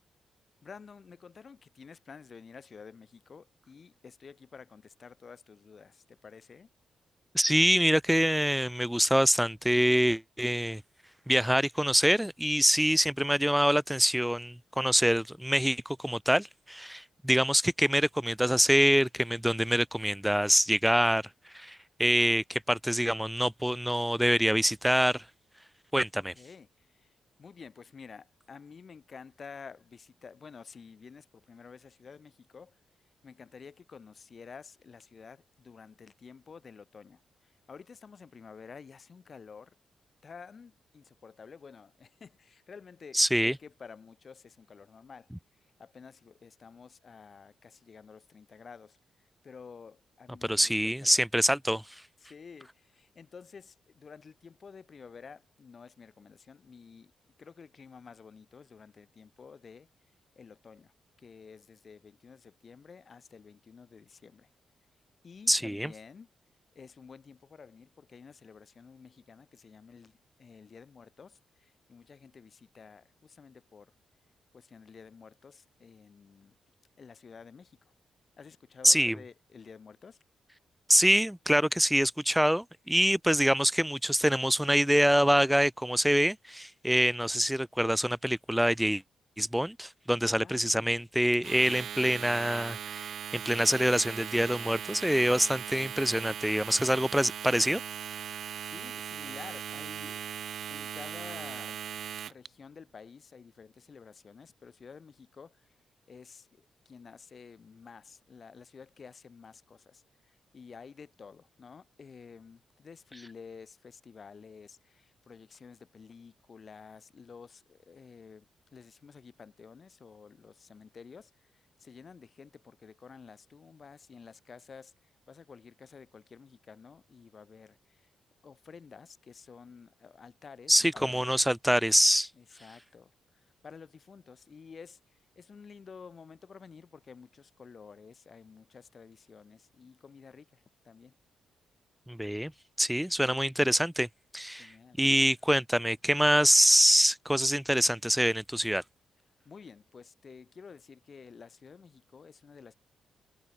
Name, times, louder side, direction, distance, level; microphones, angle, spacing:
voice 1, 0.6-6.7 26.2-32.8 33.2-39.8 40.2-45.3 45.6-51.2 52.2-57.1 57.4-59.9 60.4-60.9 61.2-64.5 65.2-66.3 66.8-73.9 74.5-76.6 77.0-77.9 78.4-80.2 90.4-90.9 98.6-101.8 102.3-105.8 106.1-118.5 118.7-128.1 128.4-131.3 132.3-141.1 144.6-145.0 149.5-152.7, left 5 dB, 35° left, 3.5 m, -51 dB
voice 2, 7.3-10.8 11.3-21.2 21.5-25.2 25.9-26.3 43.1-43.5 50.5-51.8 65.5-65.9 78.8-79.2 80.9-89.0 89.4-97.8 130.7-132.3 142.1-142.5 142.8-144.1 144.3-144.7 145.0-148.8, equal, ahead, 0.4 m, -25 dB
Domestic sounds home sounds, 91.3-102.5, right 9 dB, 60° right, 0.6 m, -39 dB
wide cardioid pair, 170°, 0 cm